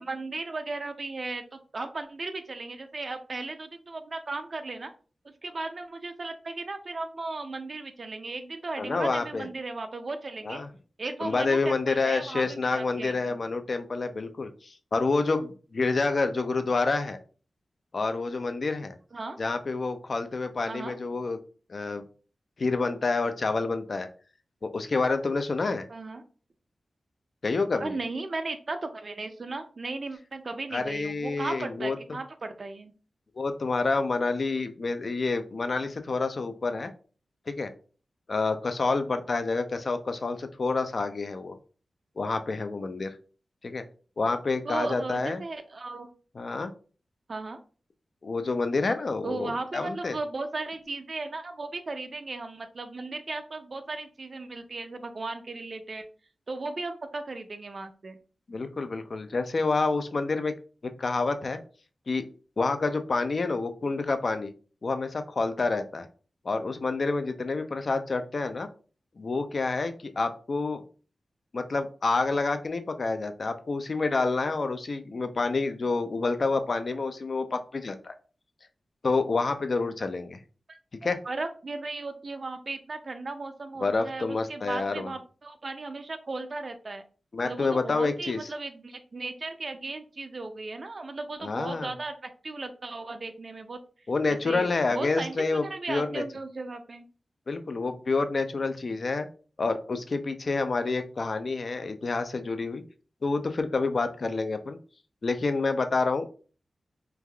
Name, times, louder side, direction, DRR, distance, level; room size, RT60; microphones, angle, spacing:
voice 1, 0.0-4.9 5.2-10.6 11.0-13.4 19.1-19.4 20.6-21.0 25.9-26.2 27.8-32.9 44.7-46.1 47.3-47.6 49.2-56.1 56.5-58.2 80.7-80.8 81.2-87.0 87.4-93.8 94.4-97.1, right 3 dB, 55° right, 7 dB, 0.3 m, -36 dB
voice 2, 8.8-9.5 10.4-10.7 11.2-17.2 17.9-19.0 19.4-21.4 21.7-22.0 22.6-24.1 24.6-25.8 27.4-28.0 30.7-32.0 33.4-36.9 37.5-37.7 38.3-41.6 42.2-43.1 43.6-43.8 44.2-45.4 46.4-46.7 48.2-50.2 58.5-60.5 60.8-61.6 62.1-62.2 62.6-64.5 64.8-66.1 66.4-68.7 69.2-70.8 71.5-78.1 79.0-80.4 81.0-81.2 83.8-85.1 87.3-88.4 91.4-91.9 94.1-96.2 97.5-99.3 99.6-102.8 103.2-104.8 105.2-106.3, left 3 dB, 60° left, 8 dB, 0.4 m, -28 dB
3.2 x 2.4 x 2.2 m, 0.38 s
cardioid pair, 50°, 0 cm